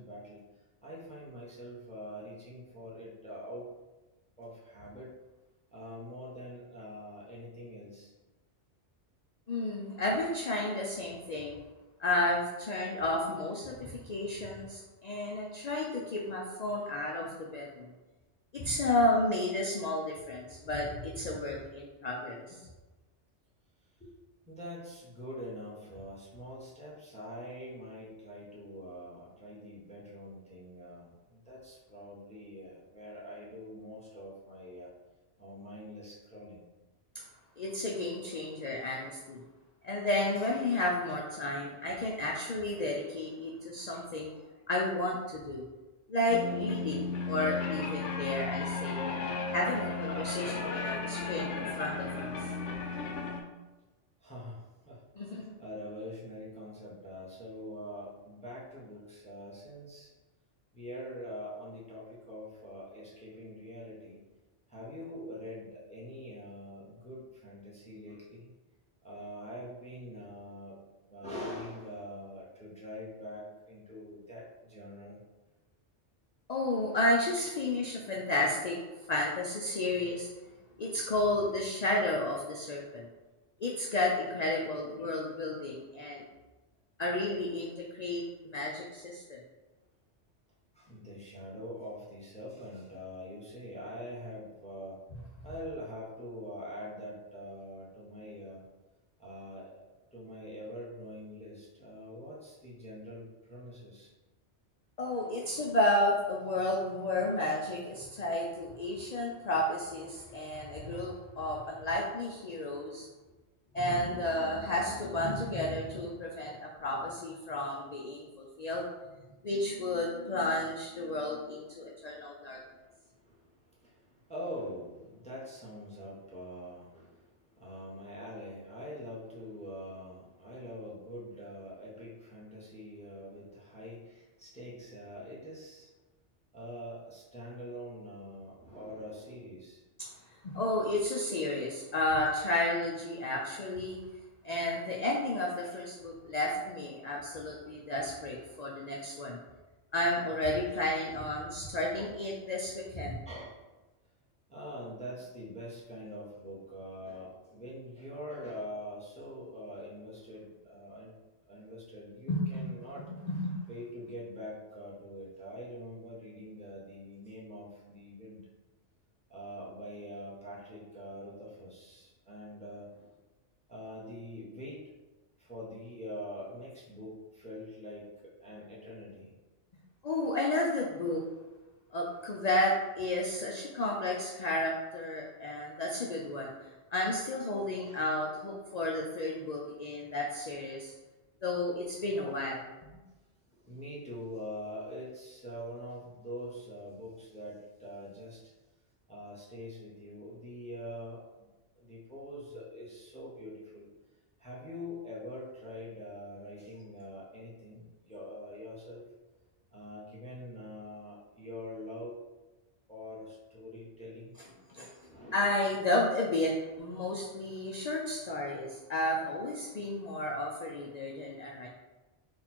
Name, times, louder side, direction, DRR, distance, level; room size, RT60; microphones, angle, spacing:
voice 1, 0.0-3.7 4.4-5.1 5.7-8.1 20.5-20.6 24.0-24.1 24.5-34.9 35.4-36.6 44.3-44.5 54.2-60.1 60.7-64.2 64.7-68.5 69.0-70.8 71.1-75.2 90.7-95.0 95.4-98.6 99.2-99.8 100.1-104.1 122.5-135.9 136.5-139.8 150.7-150.8 153.2-153.7 154.5-161.1 161.5-163.0 163.3-168.5 169.3-173.1 173.7-174.8 175.4-179.3 187.8-188.1 193.5-198.5 199.1-201.2 201.8-203.9 204.4-209.0 209.7-212.2 212.9-214.3 215.0-215.7, equal, 5° left, -7 dB, 0.9 m, -44 dB
voice 2, 9.5-11.6 12.0-17.9 18.5-22.6 37.1-37.2 37.6-39.4 39.8-44.3 44.7-45.6 46.1-49.2 49.5-52.5 55.2-55.5 76.5-78.8 79.1-80.3 80.8-83.1 83.6-86.2 87.0-89.4 105.0-113.1 113.7-118.9 119.4-122.6 140.0-140.1 140.4-144.0 144.4-149.4 149.9-153.2 162.3-162.6 163.3-163.6 180.0-181.2 181.9-186.5 186.9-190.9 191.4-192.7 214.7-214.9 215.3-221.7, left 1 dB, 50° left, -2 dB, 0.5 m, -32 dB
sound 1, 46.3-53.4, left 4 dB, 80° left, 1.0 m, -35 dB
4.1 x 2.6 x 4.3 m, 1.2 s
omnidirectional pair, 1.2 m